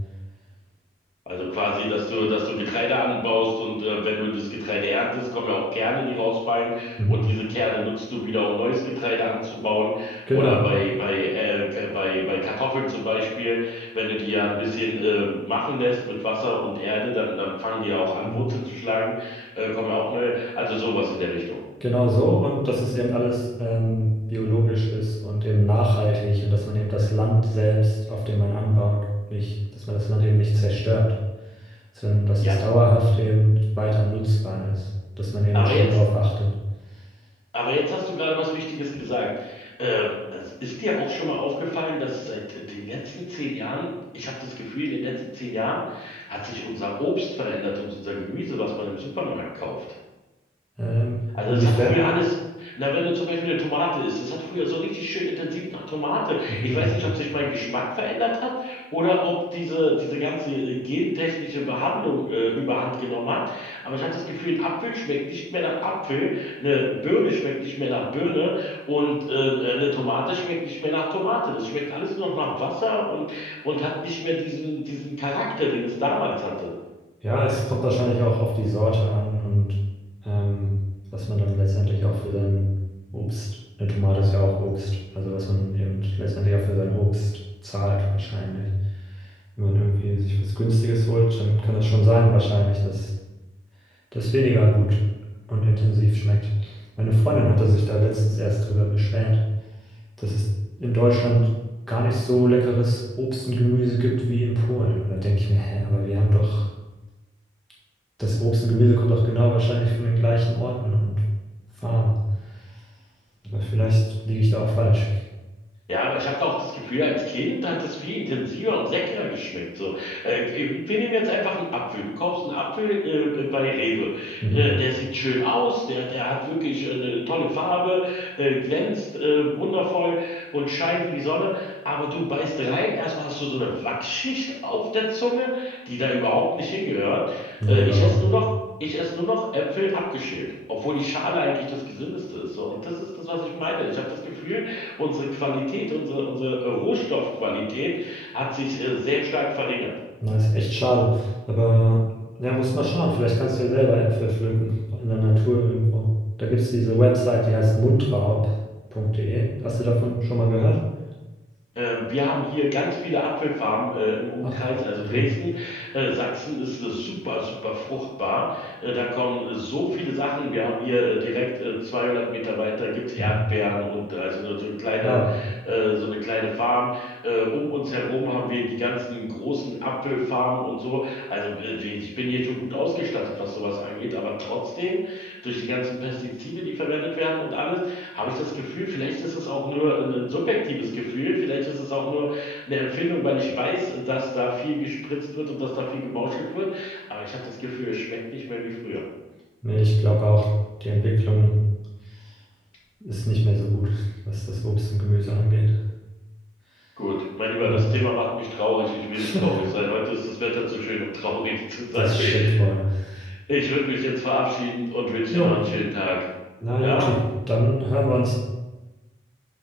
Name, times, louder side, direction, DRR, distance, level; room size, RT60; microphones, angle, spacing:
voice 1, 1.3-21.6 32.4-32.6 35.5-35.9 37.5-49.8 51.3-52.2 52.6-76.7 115.9-138.4 138.8-149.9 161.8-199.0 207.0-212.6 213.2-216.2 216.8-217.1, left 1 dB, 35° left, -4 dB, 2.1 m, -26 dB
voice 2, 10.3-10.6 18.2-18.5 21.8-31.2 31.9-34.9 35.2-36.5 50.8-51.2 51.5-52.0 56.7-56.9 77.2-79.7 80.2-80.7 81.1-82.7 83.1-83.5 83.8-87.3 87.6-88.7 89.2-89.3 89.6-93.1 94.1-95.0 95.5-99.4 100.2-100.5 100.8-101.5 101.9-106.7 108.2-111.2 111.8-112.1 113.4-115.2 124.4-124.6 137.6-138.3 150.2-152.0 152.4-156.1 156.4-158.6 158.9-160.8 164.4-164.6 165.0-165.2 173.2-173.3 175.0-175.3 199.6-200.5 200.8-201.6 202.2-202.3 203.0-205.7 207.6-207.8 209.1-209.6 211.9-213.3 215.3-215.6 216.6-217.2 217.5-218.3, equal, ahead, -7 dB, 1.5 m, -21 dB
11.5 x 5.9 x 3.5 m, 1.1 s
head